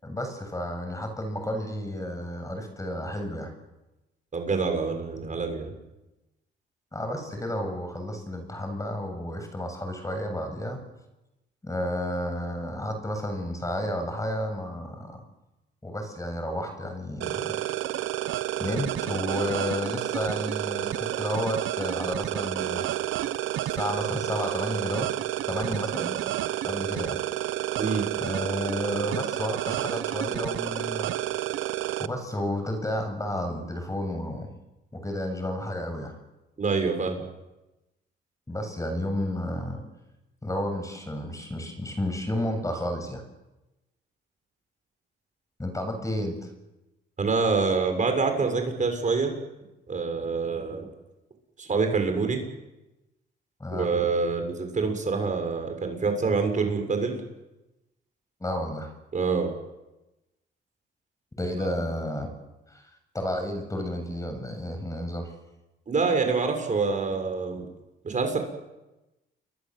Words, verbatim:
بس ف يعني حتى المقال دي آه، عرفت احله يعني. طب جدع بقى، يعني عالمي يعني. اه بس كده وخلصت الامتحان بقى ووقفت مع اصحابي شويه بعديها. آه، قعدت مثلا ساعة ولا حاجة ما وبس يعني روحت يعني نمت ولسه يعني صحيت دوت على مثلا الساعة مثلا سبعة تمانية كده، تمانية مثلا قبل كده يعني. امم. أه بس وقعدت أشتغل شوية و- وبس وفضلت قاعد بقى على التليفون و... وكده يعني مش بعمل حاجة أوي يعني. ايوه فاهم. بس يعني يوم آه، اللي هو مش مش مش مش مش يوم ممتع خالص يعني. أنت عملت إيه أنت؟ انا بعد قعدت اذاكر كده شويه، آه، صحابي كلموني آه. ونزلت لهم الصراحه. كان في واحد صاحبي عنده تورنمنت بادل. لا والله. اه. ده إيه ده؟ تبع إيه التورنمنت دي ولا إيه النظام؟ لا يعني ما اعرفش هو، مش عارف.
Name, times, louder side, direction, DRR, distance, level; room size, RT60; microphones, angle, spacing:
voice 1, 0.0-3.5 6.9-10.8 11.6-15.2 15.8-17.6 18.6-22.9 23.6-25.1 25.5-26.2 26.6-27.2 28.2-31.2 32.0-34.5 34.9-36.2 38.5-39.8 40.4-43.2 45.6-46.4 53.6-53.9 58.4-58.9 61.4-62.3 62.7-62.8 63.1-65.3, left 1 dB, 15° left, 6 dB, 7.7 m, -31 dB
voice 2, 4.3-5.7 27.8-28.0 36.6-37.2 47.2-49.3 49.9-50.9 51.6-52.4 53.7-57.1 59.1-59.5 61.6-61.7 65.9-67.7 68.0-68.4, right 4 dB, 40° right, 5 dB, 6.9 m, -26 dB
sound 1, 17.2-32.1, right 13 dB, 80° right, 1.1 m, -30 dB
29.5 x 23.5 x 8.0 m, 1.0 s
cardioid pair, 90°, 20 cm